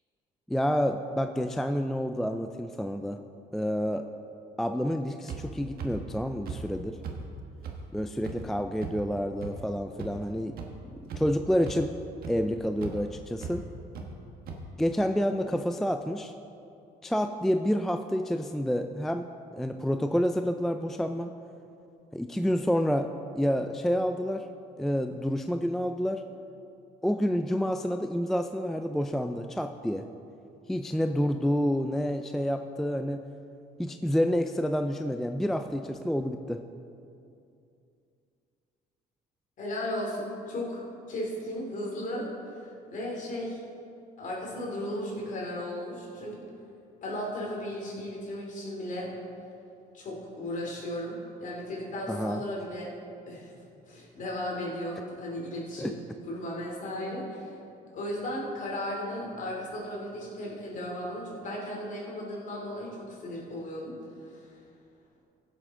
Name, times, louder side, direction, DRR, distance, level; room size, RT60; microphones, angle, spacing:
voice 1, 0.5-3.2 3.5-4.1 4.6-7.0 7.9-10.6 10.9-12.0 12.3-13.7 14.8-16.3 17.0-19.3 19.6-21.4 22.1-23.1 23.4-24.5 24.8-26.2 27.0-30.0 30.7-33.2 33.8-36.6 52.1-52.4 55.8-55.9, equal, ahead, 7 dB, 0.3 m, -28 dB
sound 1, 5.3-5.4 5.8-5.9 6.5-6.6 7.0-7.2 7.6-7.7 8.2-8.4 8.8-8.9 9.4-9.5 10.0-10.1 10.6-10.7 11.1-11.3 11.6-11.8 12.2-12.3 12.8-12.9 13.4-13.5 14.0-14.1 14.5-14.6, right 6 dB, 65° right, 1.4 m, -37 dB
voice 2, 39.6-40.8 41.1-42.3 42.6-43.6 44.2-46.4 47.0-49.1 49.9-52.9 53.3-53.5 53.9-56.0 56.3-57.6 57.9-64.0 64.2-64.4, left 1 dB, 50° left, -2 dB, 3.0 m, -35 dB
16.0 x 7.7 x 3.7 m, 2.6 s
cardioid pair, 110°, 17 cm